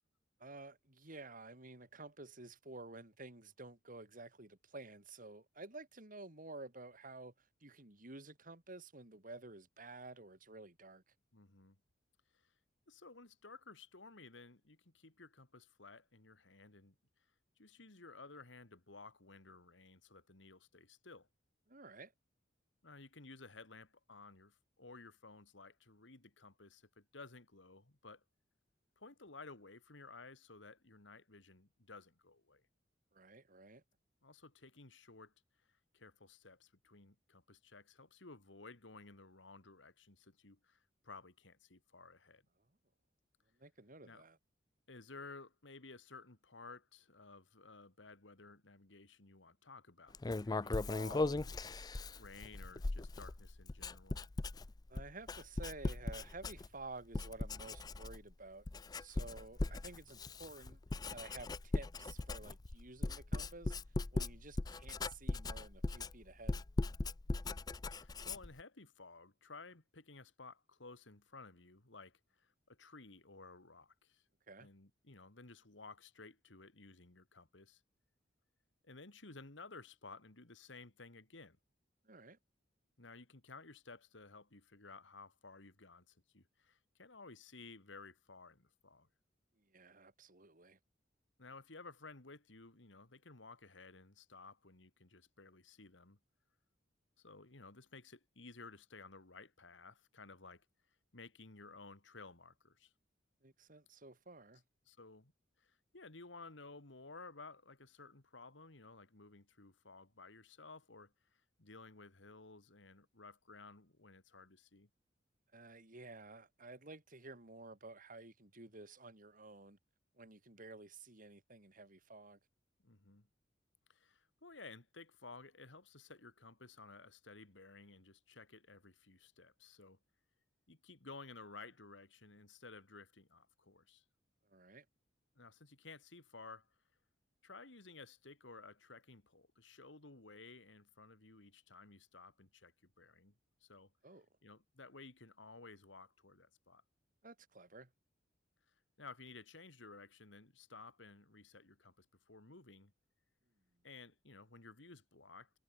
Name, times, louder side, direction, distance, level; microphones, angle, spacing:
voice 1, 0.4-11.0 21.7-22.1 33.1-33.8 43.6-44.4 54.9-58.7 59.0-60.8 61.1-63.8 64.1-66.6 74.5-74.7 82.0-82.4 89.6-90.8 103.4-104.6 115.5-119.8 120.1-122.4 134.5-134.9 144.0-144.3 147.2-147.9, right 2 dB, 50° right, 3.8 m, -52 dB
voice 2, 11.3-11.8 12.3-12.5 12.9-16.9 17.6-21.3 22.8-28.2 29.0-32.6 34.2-35.3 35.7-42.4 44.0-44.3 44.9-51.5 52.2-54.2 67.3-74.2 74.6-77.8 78.8-81.6 83.0-89.1 91.4-96.2 97.2-100.7 101.1-102.9 104.9-105.3 105.6-111.1 111.6-114.9 122.8-123.3 123.9-130.0 130.7-134.0 135.4-136.7 137.4-143.3 143.6-143.9 144.4-146.8 149.0-152.9 153.8-155.5, left 3 dB, 90° left, 2.4 m, -56 dB
Writing, 50.1-56.9 57.1-58.3 58.6-68.6, left 2 dB, 20° left, 0.4 m, -39 dB
head